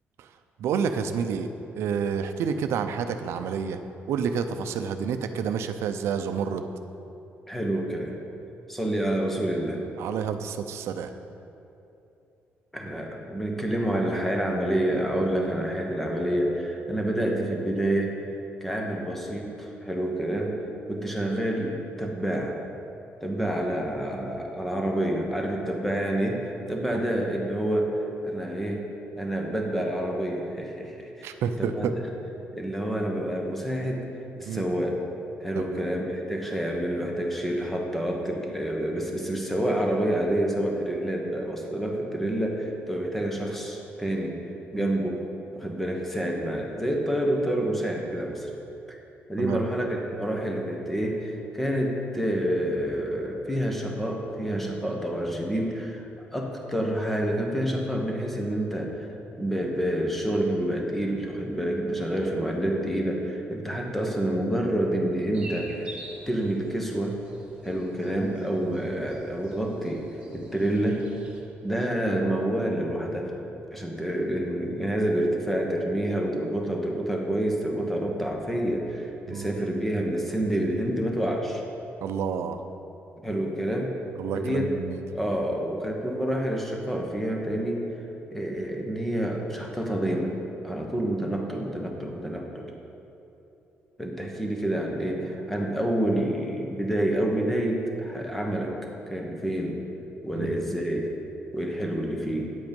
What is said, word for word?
بقول لك يا زميلي، آه، احكي لي كده عن حياتك العملية. قول لي كده تفاصيلها، دنيتك كده ماشية فيها ازاي يا زمرد؟ حلو الكلام. صلي على رسول الله. عليها الصلاة والسلام. احنا بنتكلموا عن الحياة العملية، أقول لك عن حياتي العملية. أنا بدأت في البداية كعامل بسيط. حلو الكلام. كنت شغال تباع تباع على على العربية. عارف التباع يعني إيه؟ التباع ده اللي هو أنا إيه أنا بتبع العربية. التباع ده اللي هو أنا ببقى مساعد السواق. حلو الكلام. محتاج شيء يعمل له، محتاج شيء حط عط بس بس مش سواق عربية عادية، سواق تريلات بقى. وصل لك التريلا تبقى محتاجة شخص تاني جنبه، واخد بالك، يساعد معاه زي الطيار والطيار المساعد كده مثلا. فدي تمام. مرحلة كانت من المراحل اللي كانت إيه كانت آه، فيها شقاء فيها شقاء طبعا شديد. أكتر حاجة كان فيها شقاء من حيث إن أنت ب- ب- الشغل كان بيبقى تقيل. واخد بالك، أنت شغال في معدات تقيلة. أنت حتى أصلا مجرد إن أنت ترمي الكسوة، حلو الكلام، أو آه، أو تغطي التريلا، ده موال لوحدها. عشان ت- الجهاز الارتفاع ترميها وتربطها وتربطها كويس، تربطها ربطة عافية تسافر بيها من السند للهند ما توقعش. الله. حلو الكلام. الله يكرم فديت جميل. اه وكانت من مراحل الشقاء فيها تاني، آه، ان هي شحططة دايما، على طول متنقل متنقل متنقل. فانت احكي لي كده عن ايه عن اول بداية او بداية عملك كان فين، ولا ازاي، وايه الحلو اللي فيه.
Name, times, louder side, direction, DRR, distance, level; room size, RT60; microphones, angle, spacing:
voice 1, 0.6-1.5 1.8-3.8 4.1-6.6 10.0-11.1 26.9-27.0 31.2-32.0 34.5-34.6 35.5-35.6 44.8-44.9 49.4-49.6 68.7-68.8 79.3-79.5 82.0-82.6 84.2-85.0 100.4-100.6, right 7 dB, 80° right, 8 dB, 0.6 m, -29 dB
voice 2, 7.5-8.2 8.7-9.8 12.7-18.2 18.6-20.6 20.9-22.6 23.2-28.0 28.2-28.9 29.1-31.9 32.5-34.1 34.4-35.0 35.4-44.4 44.7-45.2 45.5-48.5 48.9-49.0 49.3-65.9 66.3-67.2 67.6-71.1 71.6-73.3 73.7-81.6 83.2-84.0 84.3-84.7 85.1-87.9 88.3-90.4 90.6-92.7 94.0-98.8 99.1-99.8 100.2-101.1 101.5-102.6, right 1 dB, 5° left, 0 dB, 1.1 m, -28 dB
sound 1, 65.3-71.4, right 1 dB, 20° right, 1.6 m, -47 dB
9.4 x 8.0 x 5.3 m, 2.9 s
cardioid pair, 165°, 4 cm